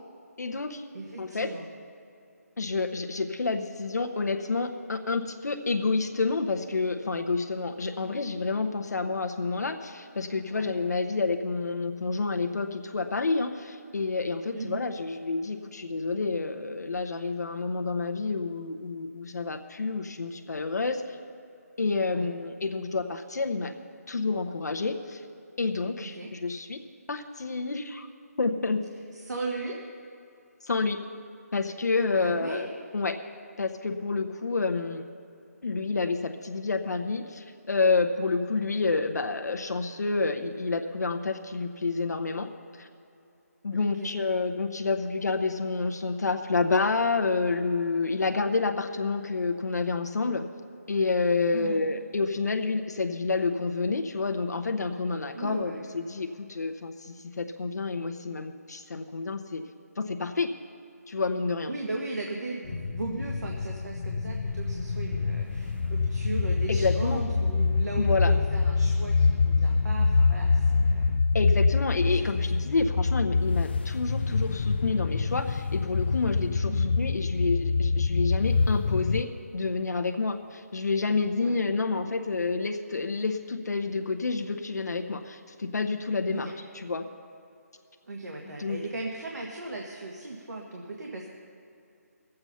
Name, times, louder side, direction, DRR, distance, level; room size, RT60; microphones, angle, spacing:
voice 1, 0.4-0.8 1.2-1.5 2.6-21.2 21.8-23.7 24.1-25.2 25.6-26.8 27.1-28.1 28.4-28.9 30.6-31.0 31.5-32.7 32.9-33.2 33.6-35.0 35.6-42.5 42.8-42.9 43.6-50.5 50.9-59.6 60.0-60.5 61.1-61.7 66.7-67.2 68.0-68.3 71.3-79.3 79.5-87.1 88.6-88.8, left 4 dB, 90° left, 5 dB, 0.9 m, -29 dB
voice 2, 0.9-1.6 10.5-10.7 14.5-14.8 22.1-22.3 26.0-26.3 29.1-29.8 32.1-32.6 43.7-44.1 48.1-48.4 51.5-51.8 55.3-55.8 61.7-71.2 72.0-72.7 76.6-77.0 81.4-81.6 86.3-86.6 88.0-91.3, right 2 dB, 90° right, 0 dB, 1.5 m, -37 dB
sound 1, 62.7-79.2, left 4 dB, 40° left, 0.3 m, -26 dB
sound 2, 64.5-71.2, right 2 dB, 65° right, 1.0 m, -43 dB
18.5 x 7.8 x 5.7 m, 2.7 s
hypercardioid pair, 170°, 9 cm